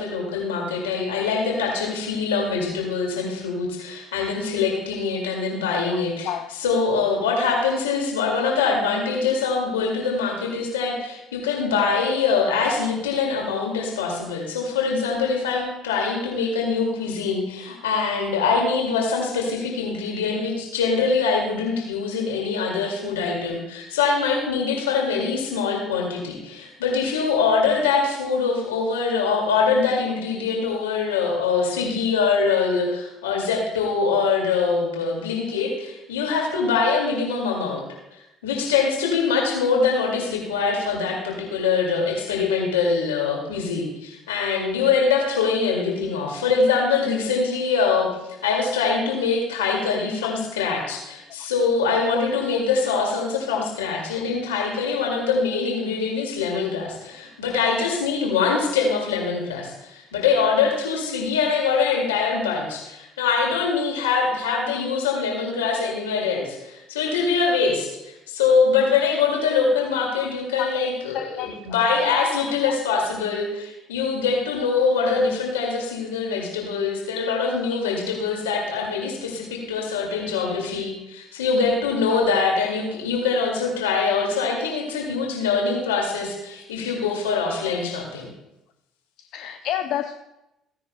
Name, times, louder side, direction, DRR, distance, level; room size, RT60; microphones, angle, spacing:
voice 1, 0.0-37.8 38.1-48.1 48.4-88.3, left 5 dB, 85° left, 0 dB, 2.2 m, -23 dB
voice 2, 5.9-6.5 51.4-51.5 53.5-53.7 70.6-71.6 72.5-72.6 89.3-90.1, left 11 dB, 65° left, 7 dB, 0.5 m, -30 dB
16.0 x 9.8 x 2.2 m, 0.91 s
hypercardioid pair, 60°, 0 cm